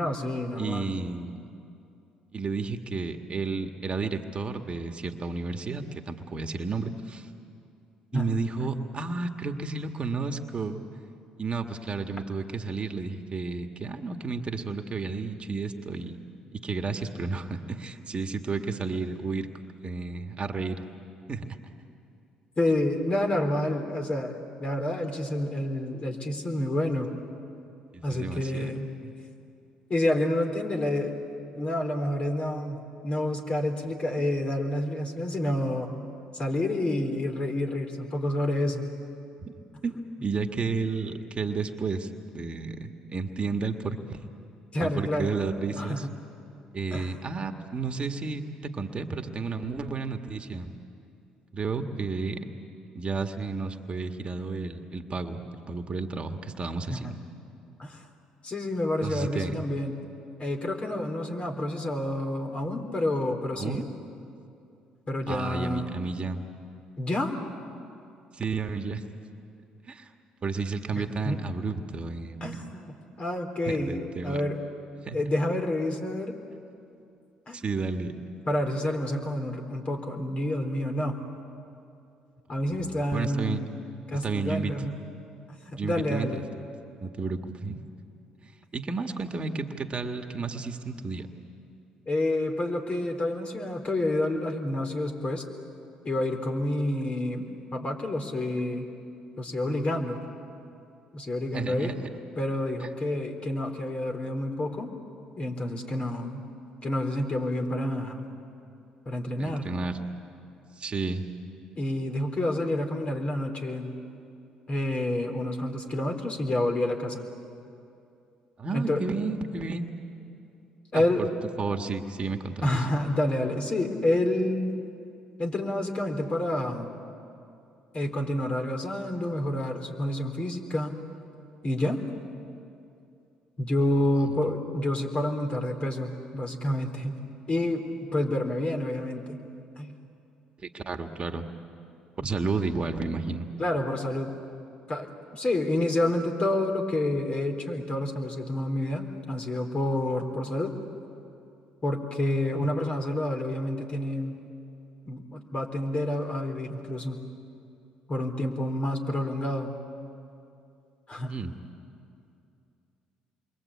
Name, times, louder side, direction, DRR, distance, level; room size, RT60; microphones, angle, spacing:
voice 1, 0.0-0.9 8.1-8.3 8.6-8.7 22.6-27.1 28.0-28.9 29.9-31.2 31.5-36.0 36.3-38.9 44.7-45.4 45.8-46.1 46.9-47.2 56.9-57.1 57.8-58.1 58.4-60.0 60.4-63.9 65.1-65.9 67.0-67.3 71.2-71.5 72.4-74.6 75.1-76.4 77.5-77.7 78.5-81.2 82.5-83.8 84.1-85.0 85.5-86.5 92.1-95.4 96.0-98.9 99.4-100.2 101.1-101.9 102.3-104.9 105.4-106.4 106.8-108.2 109.1-109.7 111.8-113.9 114.7-117.2 118.7-119.0 120.9-121.3 122.6-124.8 125.4-127.0 127.9-131.0 131.6-132.0 133.6-137.2 137.5-139.4 139.8-139.9 142.2-142.3 143.6-144.3 144.9-150.7 151.8-154.4 155.1-157.2 158.1-159.7 161.1-161.4, left 1 dB, 40° left, 3 dB, 4.1 m, -29 dB
voice 2, 0.6-1.5 2.3-7.3 8.1-10.8 11.4-16.2 16.5-19.5 19.8-20.8 21.3-21.5 27.9-28.7 29.0-29.1 39.4-39.5 39.8-44.3 44.8-46.1 46.7-48.4 48.7-50.7 51.5-52.5 52.9-55.4 55.7-57.2 59.0-59.5 63.5-63.8 65.3-66.4 68.3-69.0 69.8-70.1 70.4-72.6 73.6-74.4 75.0-75.2 77.5-78.1 82.6-83.6 84.2-84.7 85.7-86.3 87.0-87.8 88.4-91.3 101.5-101.9 102.8-102.9 109.4-110.0 110.8-111.3 118.6-119.9 120.9-121.3 121.6-122.7 134.2-134.5 140.6-141.5 142.2-143.5 152.5-152.7 161.3-161.5, right 4 dB, 40° right, 6 dB, 1.7 m, -32 dB
28.5 x 23.5 x 8.6 m, 2.6 s
hypercardioid pair, 60°, 3 cm